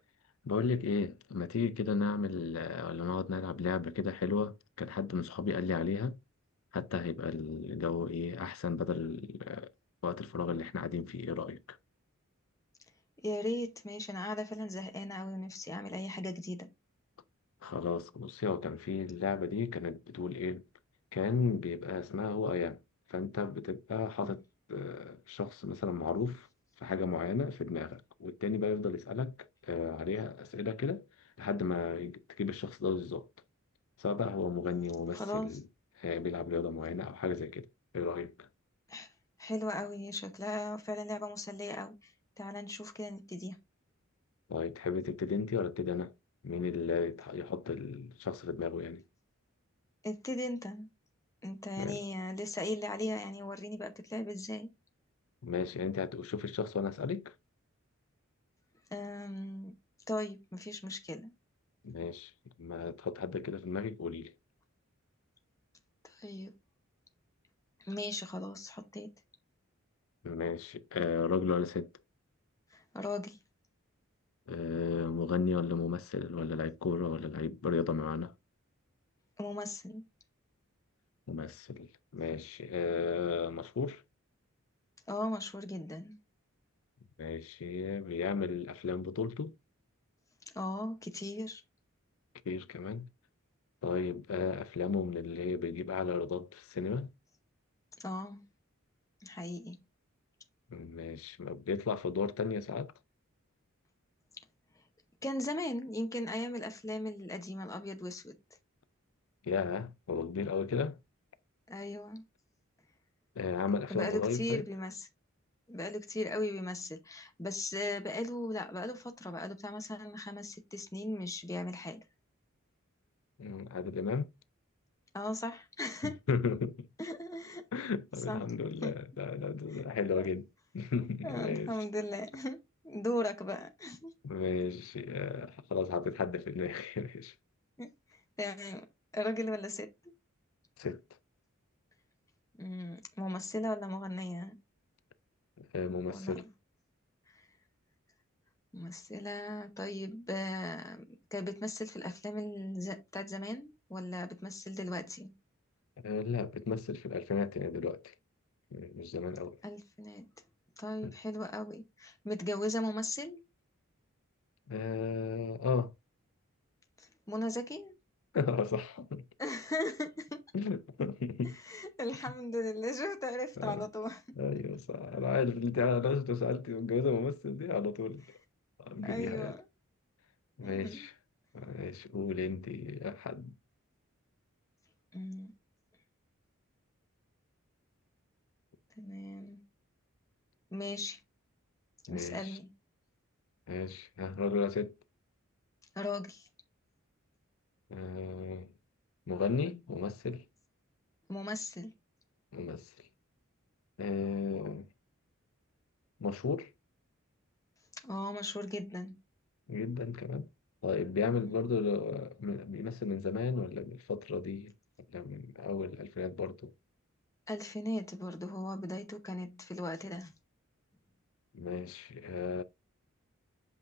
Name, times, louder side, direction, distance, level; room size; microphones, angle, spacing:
voice 1, 0.4-6.2 6.7-9.7 10.0-11.6 17.6-20.6 21.1-22.8 23.1-24.4 24.7-26.5 26.8-29.4 29.6-31.1 31.4-33.3 34.0-35.6 36.0-37.7 37.9-38.5 44.5-46.1 46.4-49.0 51.8-52.0 55.4-57.3 61.8-62.3 62.6-64.3 70.2-71.9 74.5-78.3 81.3-81.9 82.1-84.0 87.2-89.5 92.5-93.1 93.8-97.1 100.7-102.9 109.4-111.0 113.4-114.6 123.4-124.3 126.3-126.9 127.7-130.5 130.7-131.7 134.2-137.3 140.8-141.0 145.6-146.4 156.0-158.1 158.7-159.6 161.0-161.1 164.7-165.9 168.3-169.2 170.5-171.6 173.6-173.9 174.4-178.2 178.8-179.6 180.6-181.1 181.5-183.5 192.1-192.6 193.7-195.0 197.9-198.7 199.3-200.4 202.5-202.9 204.0-204.8 206.2-206.7 209.7-210.5 210.8-214.7 215.1-216.7 221.5-222.6, left 5 dB, 75° left, 0.5 m, -34 dB
voice 2, 13.2-16.7 24.2-24.3 35.1-35.5 38.9-39.1 39.4-42.1 42.4-43.6 50.0-50.9 51.4-54.7 58.9-59.7 60.1-61.3 66.0-66.5 67.8-69.1 72.7-73.4 79.4-80.0 85.1-86.2 90.5-91.6 98.0-98.4 99.2-99.8 105.2-108.3 111.7-112.2 113.9-115.1 115.7-122.0 125.1-126.2 127.0-127.7 128.3-128.4 128.8-128.9 129.7-129.8 130.1-130.3 131.2-134.1 137.8-137.9 138.4-138.9 139.1-139.9 142.6-144.6 146.1-146.4 147.3-147.4 148.7-151.0 151.3-155.3 159.6-160.2 160.8-163.4 167.0-168.0 169.4-170.4 171.4-174.2 179.0-179.7 180.6-181.1 185.1-185.5 189.0-189.6 190.7-191.2 192.1-192.7 196.0-196.5 201.3-201.9 208.0-209.1 211.3-211.5 217.5-220.3, left 1 dB, 15° left, 0.8 m, -38 dB
8.1 x 5.4 x 2.5 m
head